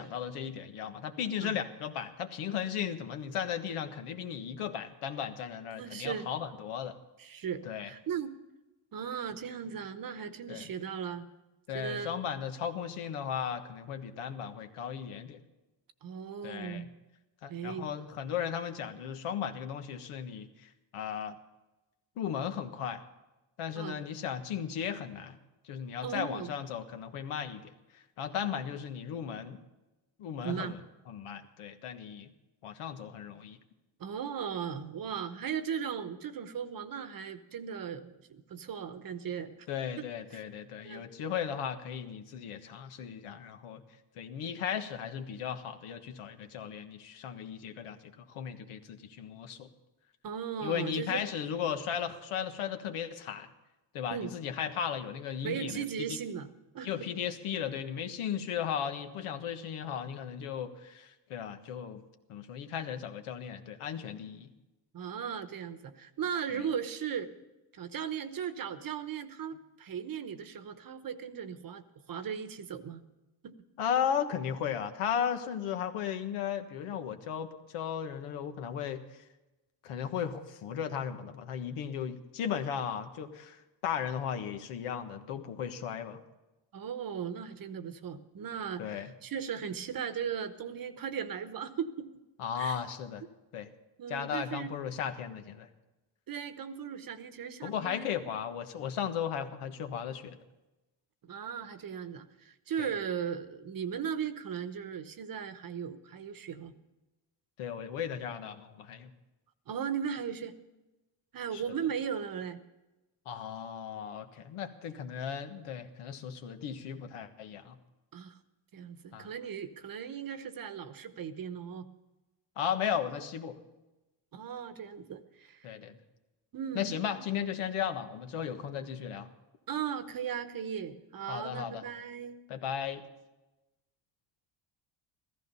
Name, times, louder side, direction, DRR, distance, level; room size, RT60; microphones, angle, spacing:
voice 1, 0.0-7.0 7.6-7.9 10.5-10.7 11.7-15.4 16.4-16.9 17.4-21.4 22.2-23.0 23.6-25.4 25.6-27.7 28.2-29.6 30.2-30.8 31.1-32.3 32.6-33.6 39.7-43.8 44.1-49.7 50.6-53.5 53.9-55.8 56.1-56.2 56.8-62.0 62.3-64.5 66.5-66.6 73.8-79.2 79.8-86.2 88.8-89.1 92.4-93.2 93.5-93.7 94.1-95.7 97.6-100.4 102.8-102.9 107.6-109.1 111.5-111.6 113.2-117.8 119.1-119.3 122.6-123.6 125.6-126.0 126.7-129.3 131.3-131.8 132.5-133.0, left 8 dB, 85° left, 7 dB, 1.5 m, -36 dB
voice 2, 5.8-6.3 7.2-8.3 8.9-11.3 11.7-12.2 16.0-16.9 17.5-17.9 23.7-24.0 26.0-26.5 30.4-30.8 34.0-39.7 40.3-40.4 40.8-41.1 50.2-51.3 54.1-54.3 55.4-56.5 56.7-57.1 64.9-67.3 67.7-73.0 73.4-73.5 86.7-92.1 92.6-92.8 94.0-94.7 96.3-98.1 101.2-106.7 109.7-110.5 111.3-112.6 118.1-118.3 118.7-121.9 124.3-125.7 126.5-126.9 129.7-132.4, right 7 dB, 45° right, 11 dB, 1.0 m, -37 dB
15.0 x 14.5 x 5.5 m, 1.0 s
cardioid pair, 130°, 50 cm